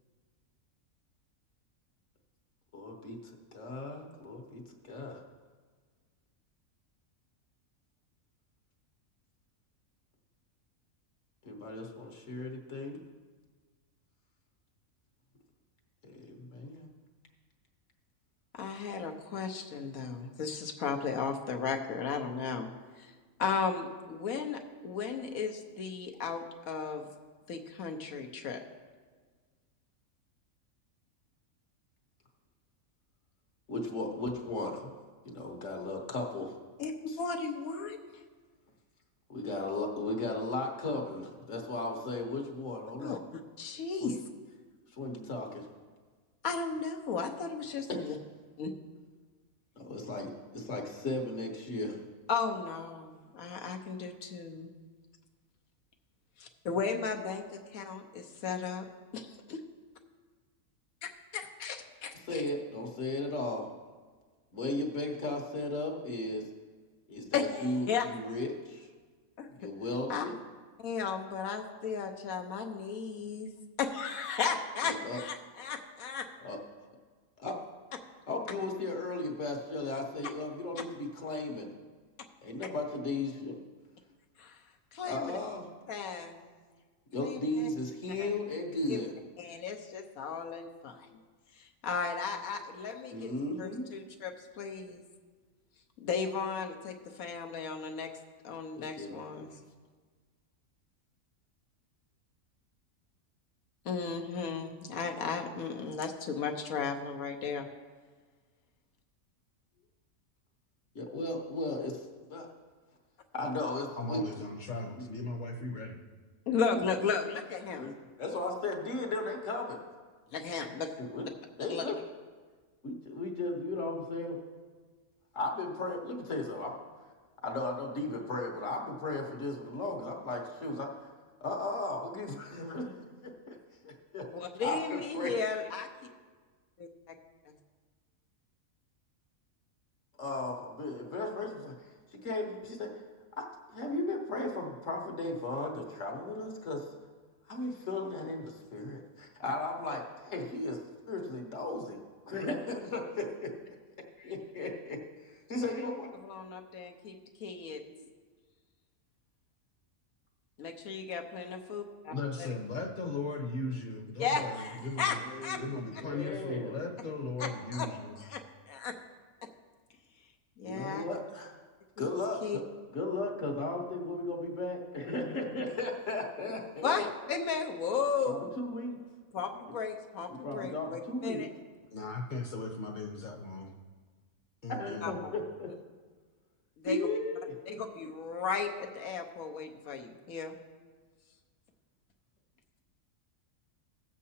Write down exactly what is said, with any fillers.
Glory be to God. Glory be to God. Anybody else want to share anything? Amen. I had a question, though. This is probably off the record. I don't know. Um, when when is the out of the country trip? Which one? Which one? You know, we got a little couple. It's forty-one. We got a we got a lot coming. That's why I was saying which one. Hold on. Oh, jeez. Which one you talking? I don't know. I thought it was just. No, it's like it's like seven next year. Oh no, I, I can do two. The way my bank account is set up. Say it. Don't say it at all. The way your bank account set up is is that you yeah. you rich, you're wealthy. I am, but I still try my knees. uh, uh, I was here earlier, Pastor Shirley. I said, you know, you don't need to be claiming. Ain't nothing about your deeds. Claiming uh, time. Your deeds is healed and good. And it's just all in fun. All right, I, I, let me get mm-hmm. the first two trips, please. Davon to take the family on the next on the next yeah. ones. Mm-hmm. I, I, mm-mm, that's too much traveling right there. Yeah, well, well, it's not. I know it's. I'm always on travel. Me and my wife, we ready. Look, look, look, look at him. That's why I said, "Dear, they're they coming." Look at him. Look, look, look, look. We, we just, you know what I'm saying? I've been praying. Let me tell you something. I, I know, I know, deep in prayer, but I've been praying for this for the longest. I'm like, shoes. I, uh, uh, uh. Well, leave me here. I keep. Uh, she came, she said, I, have you been praying for Prophet Davon to travel with us? Because I've been feeling that in the spirit. And I'm like, hey, he is spiritually dozing. She said, you know what? Come on up there and keep the kids. Make sure you got plenty of food. Listen, let the Lord use you. Don't yeah. You're going to be plenty of food. Let the Lord use you. Yeah. You know what? Good luck. Keep... Good luck, because I don't think we're going to be back. What? They back? Whoa. Two weeks. Pump the brakes. Pump the brakes. Wait a minute. Nah, I can't stay away from my babies that long. Mm-hmm. They gonna, they gonna be right at the airport waiting for you. Here.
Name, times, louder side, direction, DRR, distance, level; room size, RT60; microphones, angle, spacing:
voice 1, 2.7-5.2 11.4-13.0 16.0-16.9 33.7-34.9 35.2-36.5 37.1-37.2 39.3-43.2 44.0-44.2 44.9-45.7 47.9-48.2 49.8-52.0 62.2-63.6 64.5-66.5 67.1-68.9 69.5-70.4 74.8-75.2 76.4-76.6 77.4-77.5 78.3-81.7 82.4-83.6 85.0-85.7 87.1-89.1 93.1-93.9 98.8-99.5 110.9-112.5 113.3-114.2 116.7-116.8 117.8-117.9 118.2-119.8 120.6-120.7 121.0-121.3 121.6-122.0 122.8-124.4 125.3-126.7 127.4-131.1 131.4-133.6 133.8-134.3 134.6-135.3 140.2-141.7 142.1-143.0 143.4-146.8 147.5-152.0 152.3-153.7 154.2-156.1 157.8-158.0 165.2-165.7 166.0-166.8 170.6-171.6 172.0-172.6 172.9-177.0 178.2-179.0 180.3-181.4 184.7-185.7 186.9-188.1, left 2 dB, 65° left, 2 dB, 1.5 m, -36 dB
voice 2, 18.6-22.7 23.0-23.1 23.4-27.1 27.5-28.6 36.8-36.9 37.2-38.0 43.0-44.2 46.4-48.1 48.6-48.7 52.3-54.7 56.4-58.8 59.1-59.6 61.3-62.4 67.3-68.1 69.4-69.5 70.1-70.2 70.8-73.5 73.8-76.2 84.4-84.6 84.9-85.4 85.9-86.4 87.2-87.7 88.2-88.3 88.9-89.0 89.4-91.0 91.6-93.3 93.6-95.0 96.0-98.1 98.4-99.5 103.8-107.7 116.5-117.9 120.3-120.9 121.7-121.9 134.3-135.9 136.8-136.9 156.2-157.8 160.6-162.1 164.2-165.2 165.4-165.6 167.7-167.9 168.2-168.4 168.7-168.9 170.6-171.0 172.0-172.1 172.4-172.6 176.8-178.5 179.3-181.5 184.9-185.3 186.8-187.1 187.7-190.5, left 5 dB, 80° left, 4 dB, 1.3 m, -35 dB
voice 3, 114.0-116.0 162.1-165.2 165.6-168.2 181.9-183.7 184.6-185.1, left 3 dB, 40° left, 3 dB, 1.0 m, -37 dB
16.5 x 7.5 x 2.8 m, 1.5 s
omnidirectional pair, 1.5 m